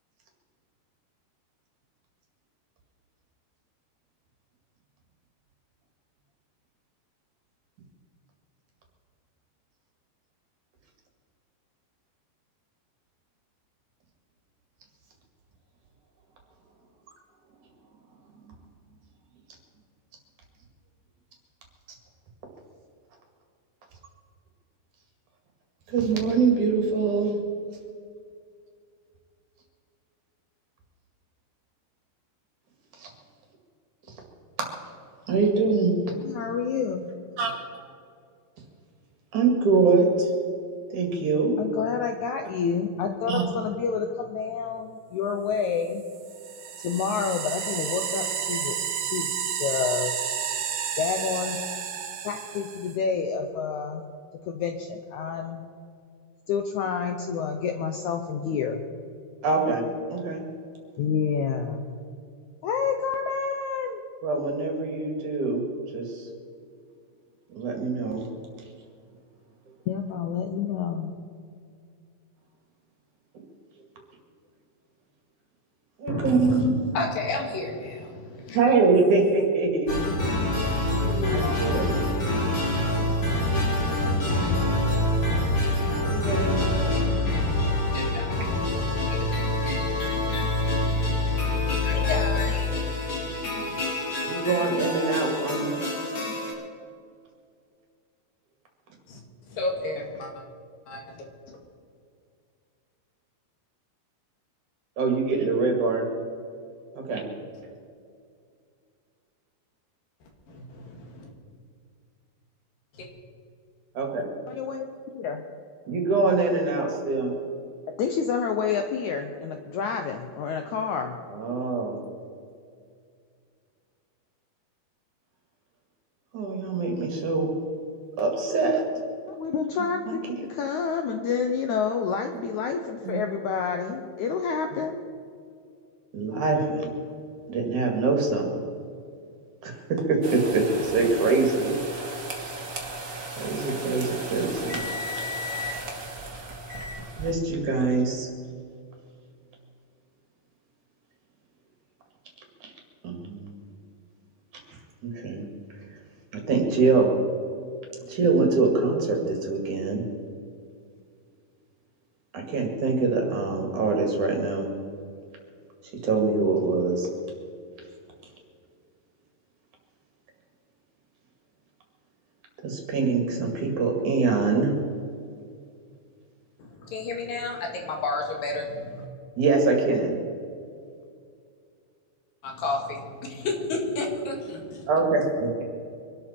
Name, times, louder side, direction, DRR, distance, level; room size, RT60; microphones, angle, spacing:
voice 1, 25.9-27.4 33.0-33.1 35.3-36.0 37.4-37.5 39.3-40.3 40.9-41.6 43.3-43.4 59.4-59.8 60.1-60.4 64.2-65.6 65.9-66.3 67.5-68.3 76.0-76.6 78.5-79.9 81.3-81.9 86.0-86.7 94.2-95.8 105.0-106.1 106.9-107.3 113.9-114.2 115.9-117.3 121.3-122.0 126.3-127.5 128.2-128.8 130.1-130.2 133.0-133.2 136.1-136.9 137.5-138.6 139.6-141.8 143.4-144.8 147.2-148.3 152.6-152.7 153.0-153.5 155.0-155.5 156.3-157.1 158.0-160.0 162.3-164.7 165.9-167.1 172.6-174.7 179.4-180.2 184.9-185.6, right 4 dB, 55° right, 1 dB, 3.3 m, -24 dB
voice 2, 36.1-37.1 41.6-46.0 46.8-48.8 49.0-49.3 49.6-50.1 51.0-51.6 52.2-54.1 54.4-55.6 56.5-58.8 61.0-61.9 62.6-64.0 69.9-71.1 80.9-81.5 82.1-82.3 114.5-114.9 115.1-115.4 118.0-121.2 129.3-130.2 130.5-135.0, left 6 dB, 85° left, 5 dB, 1.6 m, -29 dB
sound 1, 46.1-52.9, right 8 dB, 80° right, 1.4 m, -31 dB
voice 3, 76.1-77.7 78.5-78.6 87.9-88.5 88.9-89.8 90.0-90.1 91.3-93.8 99.1-99.2 99.5-100.4 100.9-101.6 110.5-111.3 113.0-113.1 176.6-179.1 182.4-184.8, left 2 dB, 65° left, 1 dB, 3.6 m, -32 dB
sound 2, 79.9-96.5, left 1 dB, 30° left, 3.5 m, -26 dB
sound 3, 140.2-147.3, equal, 30° right, 1.5 m, -35 dB
25.0 x 12.5 x 4.4 m, 2.3 s
omnidirectional pair, 4.6 m